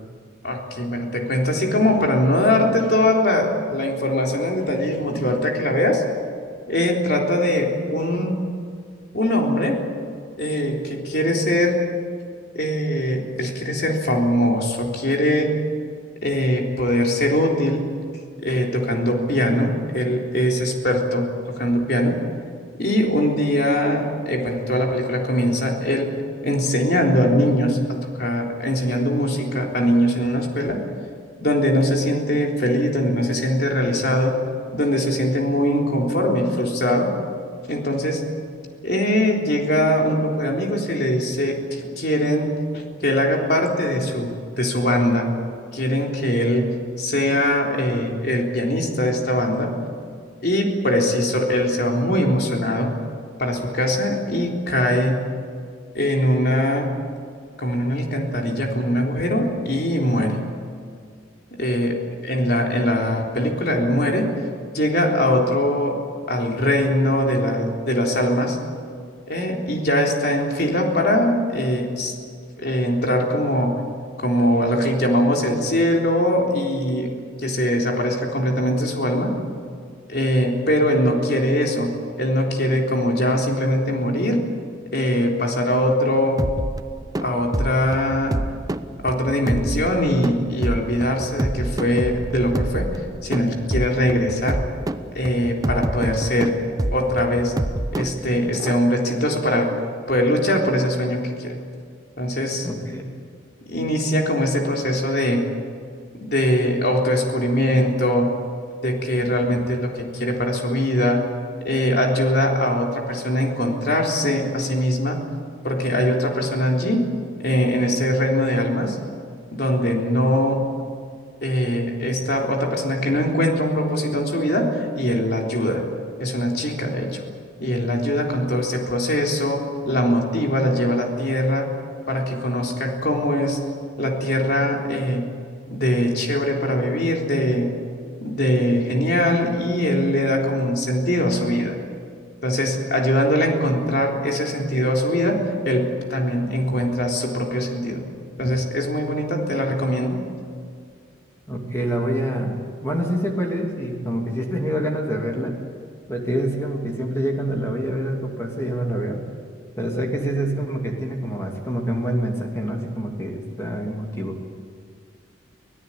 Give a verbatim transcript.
Ok, bueno, te cuento así como para no darte toda la, la información en detalle y motivarte a que la veas. Eh, trata de un, un hombre eh, que quiere ser, eh, él quiere ser famoso, quiere eh, poder ser útil eh, tocando piano. Él es experto tocando piano. Y un día, eh, bueno, toda la película comienza él enseñando a niños a tocar, enseñando música a niños en una escuela donde no se siente feliz, donde no se siente realizado, donde se siente muy inconforme y frustrado. Entonces, eh, llega un grupo de amigos y le dice que quieren que él haga parte de su, de su banda, quieren que él sea eh, el pianista de esta banda. Y preciso, él se va muy emocionado para su casa y cae en una, como en una alcantarilla, como un agujero y muere. Eh, en la, en la película él muere, llega a otro, al reino de, la- de las almas, eh, y ya está en fila para eh, s- eh, entrar como, como a lo que llamamos el cielo y que se desaparezca completamente su alma. Eh, pero él no quiere eso, él no quiere como ya simplemente morir, eh, pasar a otro, a otra, a otra dimensión y, y olvidarse de que fue, de lo que fue, sino que quiere regresar eh, para poder ser otra vez este, este hombre exitoso, para poder luchar por ese sueño que quiere. Entonces, inicia como este proceso de, de autodescubrimiento, de qué realmente es lo que quiere para su vida, eh, ayuda a otra persona a encontrarse a sí misma, porque hay otra persona allí, eh, en este reino de almas, donde no, eh, esta otra persona que no encuentra un propósito en su vida y él la ayuda. Es una chica, de hecho, y él la ayuda con todo este proceso, la motiva, la lleva a la tierra para que conozca cómo es la tierra, eh, de chévere para vivir, de, de genial, y él le da como un sentido a su vida. Entonces, ayudándole a encontrar ese sentido a su vida, él también encuentra su propio sentido. Entonces, es muy bonita, te la recomiendo. Ok, la voy a... Bueno, sí sé cuál es y como que sí he tenido ganas de verla. Pero te digo así como que siempre ya cuando la voy a ver algo pasa y ya no la veo. Pero sé que sí es así como que tiene como así como que un buen mensaje, ¿no? Así como que está emotivo.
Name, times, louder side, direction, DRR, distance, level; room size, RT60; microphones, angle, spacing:
voice 1, 0.4-6.0 6.7-8.4 9.1-9.8 10.4-11.8 12.6-15.5 16.2-17.9 18.4-22.2 22.8-26.2 26.4-30.8 31.4-34.4 34.7-37.1 37.7-38.2 38.8-45.3 45.7-46.7 47.0-49.7 50.4-52.9 53.4-55.2 55.9-56.9 57.6-60.4 61.6-64.3 64.7-66.0 66.3-68.6 69.3-72.2 72.6-73.8 74.2-77.1 77.4-79.3 80.1-81.9 82.2-84.4 84.9-86.4 87.2-88.4 89.0-92.9 93.2-94.6 95.1-96.6 96.9-97.5 98.0-99.7 100.1-101.6 102.2-102.7 103.7-105.4 106.1-108.3 108.8-111.2 111.6-115.2 115.6-117.1 117.4-119.0 119.5-120.7 121.4-125.8 126.2-127.2 127.6-131.7 132.1-133.7 134.0-135.2 135.7-137.7 138.2-141.8 142.4-148.0 148.4-150.2, equal, 55° left, 0 dB, 3.7 m, -21 dB
sound 1, 86.4-98.7, right 1 dB, 20° right, 0.5 m, -27 dB
voice 2, 102.6-103.0 151.5-152.6 152.8-155.6 156.1-159.3 159.8-164.4, right 1 dB, 15° left, 1 dB, 2.8 m, -26 dB
25.5 x 17.5 x 8.7 m, 2.2 s
head